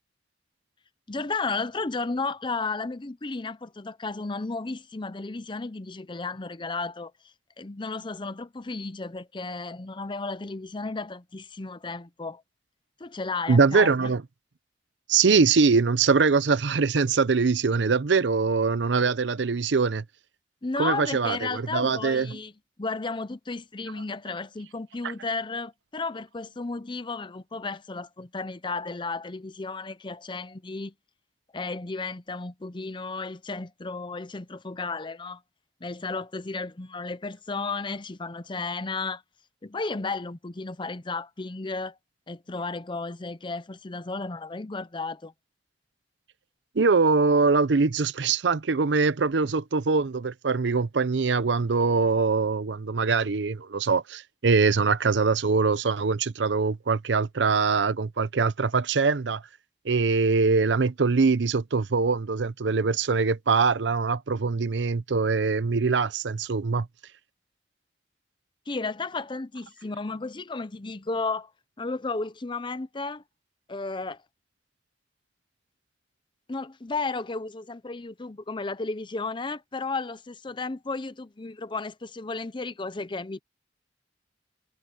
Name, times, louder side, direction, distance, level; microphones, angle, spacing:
voice 1, 1.1-7.1 7.6-12.4 13.0-14.1 20.6-22.5 22.8-30.9 31.5-35.4 35.8-39.2 39.6-42.0 42.3-45.3 68.7-71.5 71.8-73.2 73.7-74.2 76.5-83.4, left 3 dB, 25° left, 0.7 m, -33 dB
voice 2, 13.5-14.2 15.1-20.0 20.8-22.4 46.8-59.4 59.9-66.9, right 4 dB, 80° right, 0.6 m, -23 dB
head